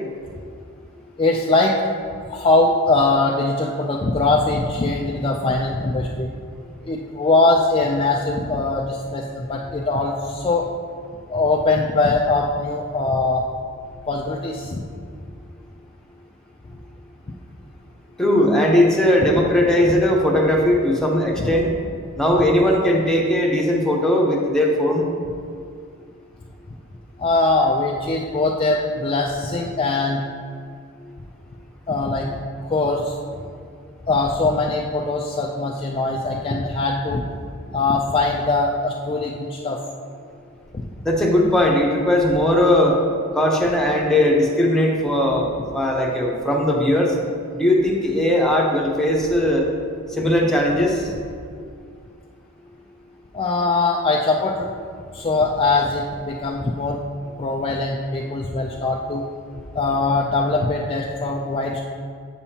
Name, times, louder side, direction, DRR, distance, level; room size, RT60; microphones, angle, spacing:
voice 1, 1.2-1.8 2.3-6.3 6.8-10.7 11.3-13.4 14.1-14.8 21.4-21.5 27.2-30.2 31.9-32.3 32.7-33.1 34.1-37.2 37.7-39.8 53.3-54.7 55.1-57.0 57.4-59.2 59.7-61.8, left 3 dB, 25° left, -1 dB, 0.3 m, -21 dB
voice 2, 18.2-21.7 22.2-25.0 41.0-43.0 43.3-47.1 47.5-49.7 50.1-51.2, left 1 dB, 5° left, -2 dB, 0.8 m, -18 dB
7.9 x 7.0 x 2.8 m, 2.2 s
head